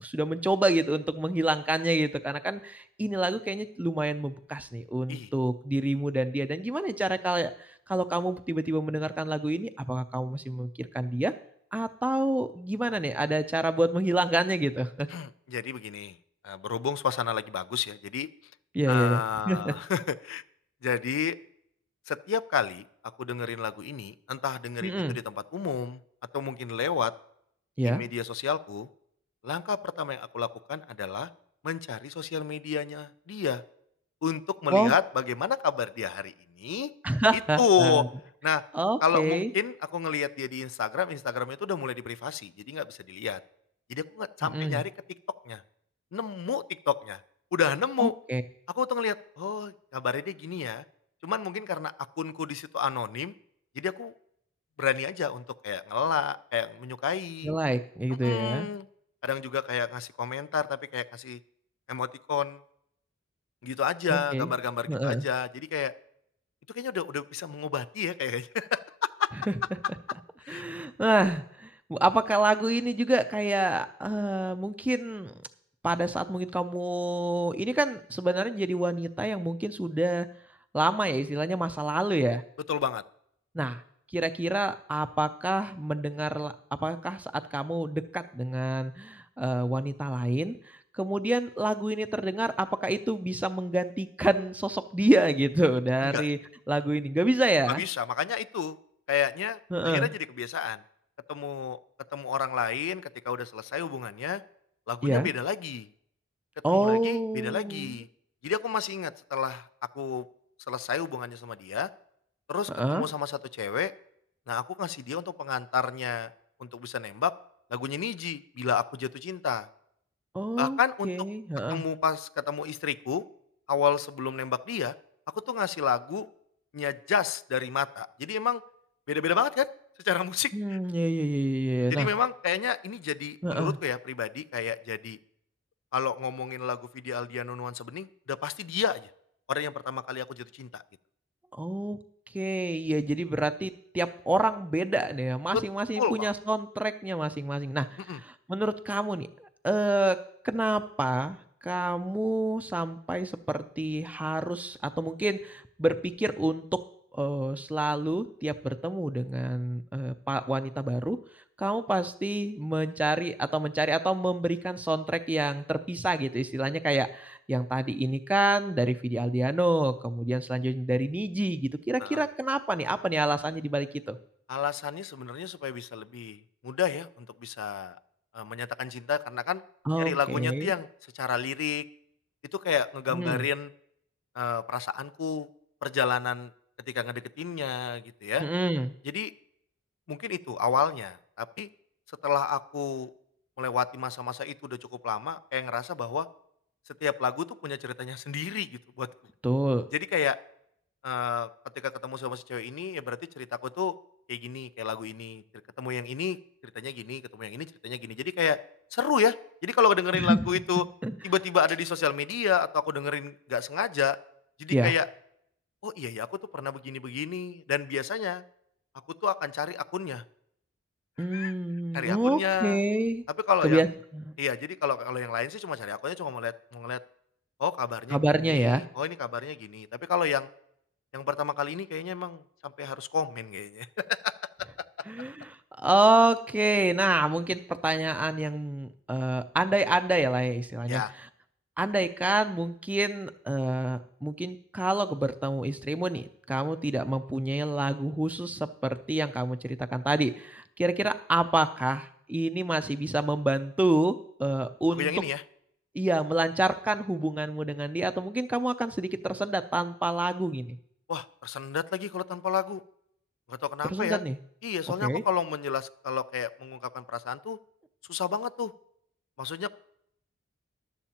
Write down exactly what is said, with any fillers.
sudah mencoba gitu untuk menghilangkannya gitu, karena kan ini lagu kayaknya lumayan membekas nih Ih. untuk dirimu dan dia, dan gimana cara kayak kalau kamu tiba-tiba mendengarkan lagu ini, apakah kamu masih memikirkan dia? Atau gimana nih, ada cara buat menghilangkannya gitu? Jadi begini, eee, berhubung suasana lagi bagus ya, jadi, Iya iya iya. eee, jadi setiap kali aku dengerin lagu ini, entah dengerin itu di Mhm. tempat umum atau mungkin lewat di Iya. media sosialku, langkah pertama yang aku lakukan adalah mencari sosial medianya dia, untuk Oh. melihat bagaimana kabar dia hari ini, itu. Nah, kalau Oke. mungkin aku ngelihat dia di Instagram, Instagram-nya itu udah mulai diprivasi, jadi nggak bisa dilihat. Jadi aku nggak sampai Mhm. nyari ke TikTok-nya, nemu TikTok-nya, udah nemu, Oke. aku tuh ngelihat, "Oh, kabarnya dia gini ya." Cuman mungkin karena akunku di situ anonim, jadi aku berani aja untuk kayak nge-la kayak menyukai, Nge-like, kayak gitu ya? mhm, kadang juga kayak ngasih komentar, tapi kayak kasih emoticon. Gitu aja, Oke, gambar-gambar gitu heeh. aja. Jadi kayak, itu kayaknya udah udah bisa mengobati ya kayaknya. Nah, apakah lagu ini juga kayak, eee, mungkin pada saat mungkin kamu ini kan sebenarnya jadi wanita yang mungkin sudah lama ya, istilahnya masa lalu ya. Betul banget. Nah, kira-kira apakah mendengar la apakah saat kamu dekat dengan, eee, wanita lain, kemudian lagu ini terdengar, apakah itu bisa menggantikan sosok dia gitu Enggak. dari lagu ini? Nggak bisa Nggak ya? bisa, makanya itu, kayaknya akhirnya Heeh. jadi kebiasaan. Ketemu ketemu orang lain ketika udah selesai hubungannya, lagunya Iya. beda lagi. Ketemu lagi, beda Oh. lagi. Jadi aku masih ingat setelah aku selesai hubungannya sama dia, terus ketemu Heeh. sama satu cewek, nah aku ngasih dia untuk pengantarnya untuk bisa nembak, lagunya Nidji, Bila Aku Jatuh Cinta. Bahkan Oke, untuk heeh. ketemu pas ketemu istriku, awal sebelum nembak dia, aku tuh ngasih lagunya Jazz dari Mata. Jadi emang beda-beda banget kan secara musik. Mmm, ya ya ya ya ya. Jadi Nah memang kayaknya ini jadi Heeh. menurutku ya pribadi, kayak jadi kalau ngomongin lagu Vidi Aldiano Nuansa Bening, udah pasti dia aja, orang yang pertama kali aku jatuh cinta gitu. Oke, ya jadi berarti tiap orang beda nih ya, masing-masing Betul punya banget. soundtrack-nya masing-masing. Nah, Mhm. menurut kamu nih, eee, kenapa kamu sampai seperti harus atau mungkin berpikir untuk, eee, selalu tiap bertemu dengan, eee, pa wanita baru, kamu pasti mencari atau mencari atau memberikan soundtrack yang terpisah gitu, istilahnya kayak yang tadi ini kan dari Vidi Aldiano, kemudian selanjutnya dari Nidji gitu. Kira-kira Heeh. kenapa nih? Apa nih alasannya di balik itu? Alasannya sebenarnya supaya bisa lebih mudah ya untuk bisa, eee, menyatakan cinta karena kan nyari Oke. lagunya tuh yang secara lirik, itu kayak Mhm. ngegambarin, eee, perasaanku, perjalanan ketika ngedeketinnya gitu ya. Mhm. Jadi mungkin itu awalnya, tapi setelah aku melewati masa-masa itu udah cukup lama, kayak ngerasa bahwa setiap lagu tuh punya ceritanya sendiri gitu buatku. Betul. Jadi kayak, eee, ketika ketemu sama si cewek ini, ya berarti ceritaku tuh kayak gini, kayak lagu ini. Ker ketemu yang ini ceritanya gini, ketemu yang ini ceritanya gini. Jadi kayak seru ya. Jadi kalau dengerin lagu itu tiba-tiba ada di sosial media atau aku dengerin nggak sengaja, jadi Iya. kayak, "Oh iya ya aku tuh pernah begini-begini." Dan biasanya aku tuh akan cari akunnya. Mmm, Cari oke. akunnya. Tapi kalau yang Kebiasa iya, jadi kalau kalau yang lain sih cuma cari akunnya cuma mau lihat mau ngelihat, "Oh kabarnya kabarnya ya? gini, oh ini kabarnya gini." Tapi kalau yang yang pertama kali ini kayaknya emang sampai harus komen kayaknya. Oke. Nah, mungkin pertanyaan yang, eee, andai-andai lah ya istilahnya. Ya. Andaikan mungkin, eee, mungkin kalau bertemu istrimu nih, kamu tidak mempunyai lagu khusus seperti yang kamu ceritakan tadi. Kira-kira apakah ini masih bisa membantu, eee, Lagu yang ini ya? untuk iya, melancarkan hubunganmu dengan dia atau mungkin kamu akan sedikit tersendat tanpa lagu gini? Wah, tersendat lagi kalau tanpa lagu. Nggak tahu kenapa ya. Tersendat nih? Iya, soalnya aku Oke. kalau menjelas kalau kayak mengungkapkan perasaan tuh susah banget tuh. Maksudnya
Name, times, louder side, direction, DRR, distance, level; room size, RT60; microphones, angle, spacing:
voice 1, 0.0-11.3 11.7-15.1 18.7-19.7 24.8-25.2 27.8-28.0 34.7-34.9 37.0-38.1 38.7-39.5 44.4-44.8 48.0-48.4 57.4-58.7 64.1-64.5 64.9-65.2 69.5-69.6 70.5-75.3 75.8-80.3 80.7-82.4 83.5-83.8 84.1-86.5 86.8-96.4 96.7-97.8 99.7-100.1 105.0-105.3 106.6-108.0 112.7-113.0 120.3-120.8 121.0-121.8 130.5-132.1 133.4-133.8 141.5-142.0 142.3-150.2 150.4-151.4 151.6-156.7 157.1-161.2 161.6-174.2 179.9-180.7 183.1-183.4 188.4-188.9 199.4-199.8 210.1-210.4 211.0-211.2 214.7-214.9 221.2-223.2 223.6-223.9 224.1-224.3 228.1-228.8 235.1-235.6 235.8-241.0 241.8-254.1 254.4-255.1 255.9-260.8 263.8-264.4 265.0-265.2, right 1 dB, 10° right, 10 dB, 0.4 m, -28 dB
voice 2, 15.1-16.2 16.4-18.3 18.9-20.4 20.8-21.4 22.1-22.8 23.2-26.0 26.3-27.1 27.8-28.9 29.4-31.3 31.6-33.6 34.2-36.9 37.3-38.0 38.4-38.6 39.0-43.4 43.9-44.9 45.5-45.6 46.1-47.2 47.5-48.1 48.8-50.8 51.2-53.3 53.8-54.1 54.8-57.5 58.2-58.9 59.2-61.4 61.9-62.6 63.6-65.9 66.7-68.8 69.2-69.3 70.4-70.6 82.7-83.0 96.1-96.3 97.7-98.8 99.1-100.8 101.3-101.8 102.1-104.4 104.9-105.9 106.7-108.1 108.4-109.6 110.0-110.2 110.7-111.9 112.5-113.9 114.5-116.3 116.6-117.3 117.7-119.7 120.6-121.1 121.7-123.2 123.7-124.9 125.3-126.3 126.7-128.6 129.1-129.7 130.0-130.8 131.9-135.2 135.9-139.1 139.5-140.8 145.5-145.6 146.0-146.3 148.1-148.2 172.0-172.2 174.5-176.4 176.6-178.0 178.3-179.6 180.0-180.9 181.1-181.8 182.5-183.7 184.4-185.5 185.8-186.5 186.9-188.5 189.1-189.3 190.1-191.7 192.2-193.1 193.6-194.8 195.0-196.3 197.0-198.7 199.0-199.1 199.9-200.4 201.0-201.5 201.8-203.9 204.3-205.4 205.8-206.4 206.7-208.6 208.9-209.4 209.6-210.8 211.2-214.2 214.6-215.1 215.8-216.3 216.5-218.4 219.2-220.2 221.3-221.5 221.9-222.8 223.5-223.8 224.4-227.0 227.6-228.2 228.4-230.5 231.1-234.3 240.9-241.1 255.0-255.4 261.1-262.8 263.5-264.2 264.6-267.6 268.1-268.7 269.4-269.7, left 7 dB, 80° left, 16 dB, 0.4 m, -30 dB
14.0 x 11.0 x 2.9 m, 0.70 s
head